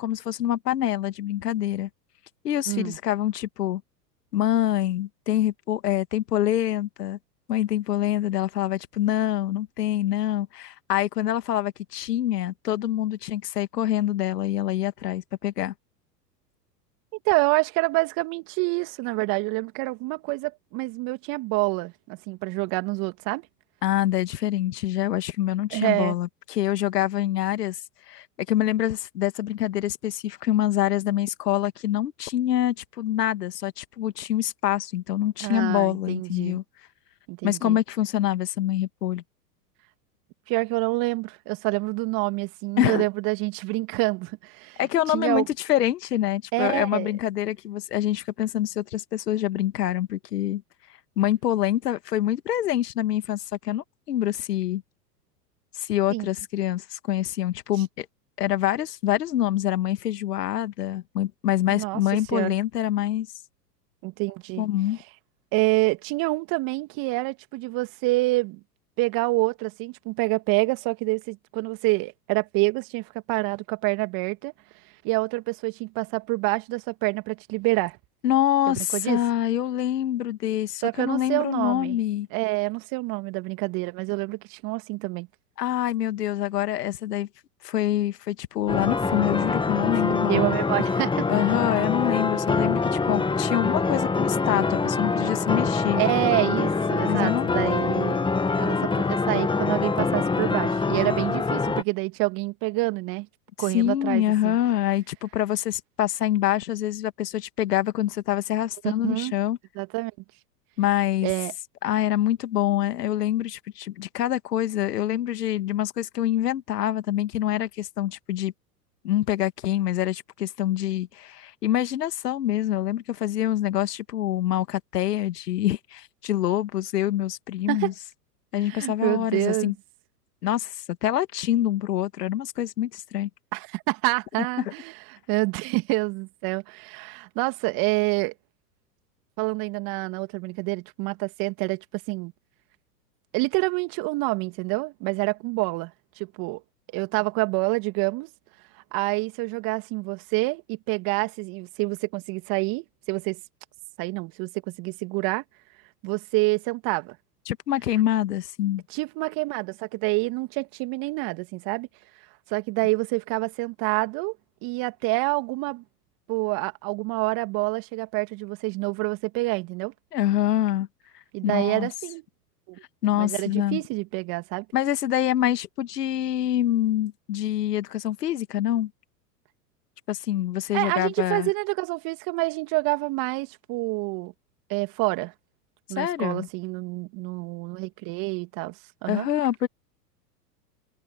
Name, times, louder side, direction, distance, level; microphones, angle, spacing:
voice 1, 0.0-1.9 2.4-3.8 4.3-7.2 7.5-15.7 23.8-36.6 37.4-39.2 42.8-43.1 44.8-50.6 51.2-54.8 55.7-58.1 58.4-63.3 64.6-65.0 78.2-82.3 85.6-87.3 87.6-90.5 91.3-96.0 97.1-98.3 98.8-99.2 103.7-109.6 110.8-111.3 111.8-118.5 119.0-127.9 128.5-129.7 130.4-133.3 157.5-158.8 170.1-170.9 171.4-171.9 173.0-173.8 174.7-178.9 180.1-181.5 186.0-186.5 189.1-189.7, left 12 dB, 70° left, 2.3 m, -25 dB
voice 2, 2.7-3.0 17.2-23.4 25.7-26.1 35.4-36.6 37.3-37.8 40.5-44.8 45.1-45.5 46.5-47.1 56.1-56.3 61.7-62.0 62.3-62.5 64.0-64.6 65.5-68.6 69.0-74.5 75.0-78.0 78.7-79.2 80.8-82.0 82.3-85.3 90.0-91.5 96.0-98.2 98.6-103.3 103.6-104.6 108.8-109.3 109.8-110.1 111.2-111.5 127.7-127.9 128.7-129.7 133.5-134.9 135.3-138.3 139.4-142.3 143.3-145.9 146.2-146.6 146.9-148.3 148.9-153.4 154.0-154.5 154.8-155.4 156.0-157.2 158.9-161.9 162.5-164.3 164.6-165.8 166.3-169.9 171.3-172.2 172.7-172.8 173.2-174.7 180.7-184.3 184.7-185.3 185.9-188.7 189.0-189.3, right 24 dB, 45° right, 2.4 m, -27 dB
sound 1, 88.7-101.8, left 4 dB, 10° left, 1.5 m, -25 dB
hypercardioid pair, 100°, 49 cm